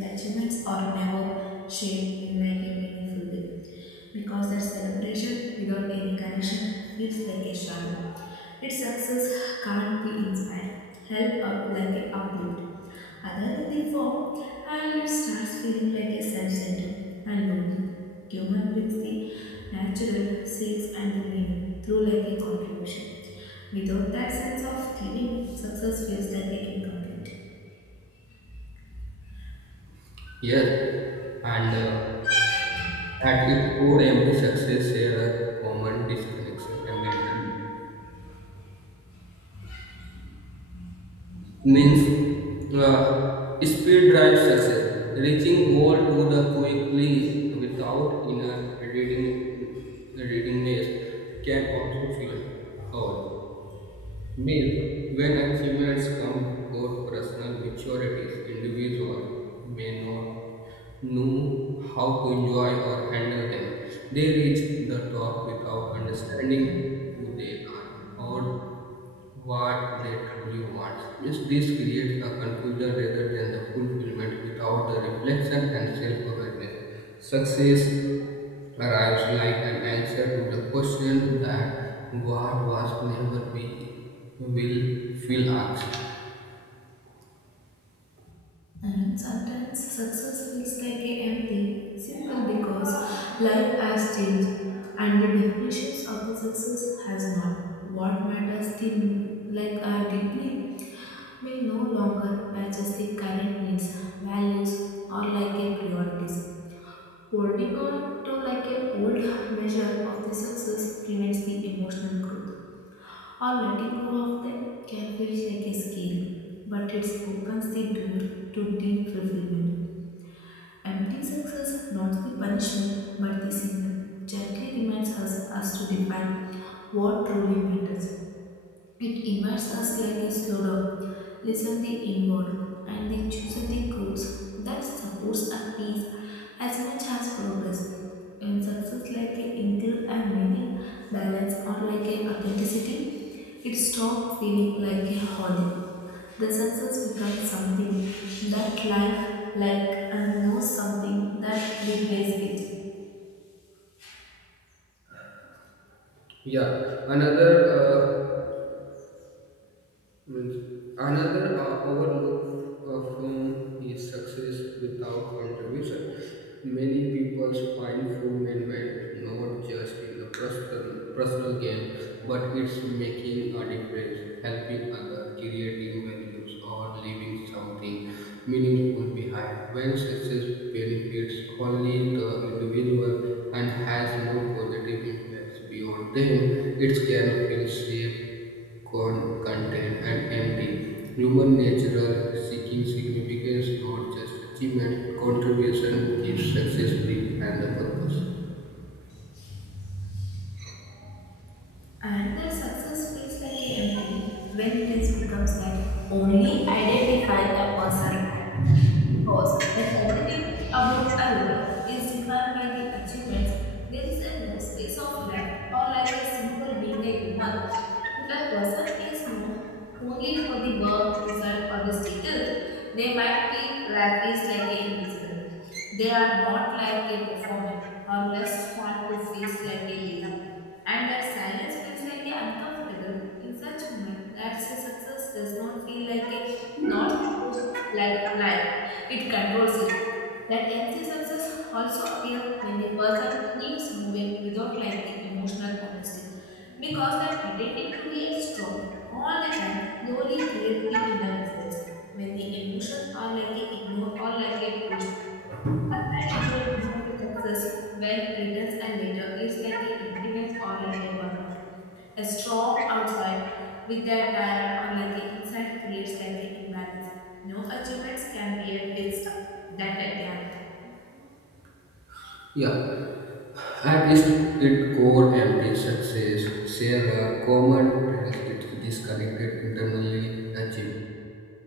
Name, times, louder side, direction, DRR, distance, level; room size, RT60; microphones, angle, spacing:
voice 1, 0.0-3.4 3.7-10.7 11.0-12.6 12.9-17.9 18.3-27.3 29.3-29.5 31.2-31.3 31.7-31.8 32.2-33.5 36.6-37.4 38.1-38.4 39.1-39.2 39.5-41.6 42.5-42.6 52.8-53.1 54.2-54.4 59.8-60.0 65.9-66.3 66.6-66.7 67.1-67.5 67.9-68.6 78.2-78.3 88.8-97.6 97.8-104.8 105.1-106.4 106.8-107.0 107.3-112.4 112.9-114.6 114.9-116.3 116.7-118.3 118.5-119.8 120.3-124.0 124.3-128.1 129.0-132.6 132.8-137.8 138.4-145.7 146.1-152.6 154.0-154.2 155.2-155.3 165.6-165.7 199.3-200.4 202.0-208.4 208.7-208.9 209.3-219.6 220.0-230.4 230.8-237.6 237.9-239.9 240.5-251.8 252.1-255.1 255.9-261.5 262.2-267.0 267.4-269.2 269.7-270.5, left 1 dB, 65° left, -4 dB, 1.3 m, -28 dB
voice 2, 31.4-32.0 33.2-35.3 35.6-37.5 41.6-42.1 42.7-43.1 43.6-49.7 50.1-51.2 51.4-52.4 52.9-53.2 54.4-54.7 55.1-59.3 59.6-60.2 61.0-61.5 61.8-66.7 67.2-67.8 68.2-68.5 69.4-77.9 78.8-81.7 82.1-83.9 84.4-84.8 85.2-86.1 155.1-155.3 156.4-158.1 160.3-160.5 161.0-162.4 162.8-163.5 163.8-166.3 166.6-180.5 180.7-188.1 188.9-198.8 200.6-201.1 208.0-208.1 208.5-209.7 215.3-215.4 216.1-216.2 219.3-219.4 220.3-220.5 224.6-224.7 225.7-225.9 230.2-230.3 236.2-236.3 236.8-237.2 250.4-250.5 250.9-251.0 255.5-256.5 256.8-256.9 259.7-259.8 270.8-270.9 272.1-273.0 273.5-274.3 274.6-280.9, right 1 dB, 45° right, -2 dB, 0.9 m, -25 dB
6.8 x 3.5 x 5.1 m, 2.5 s
head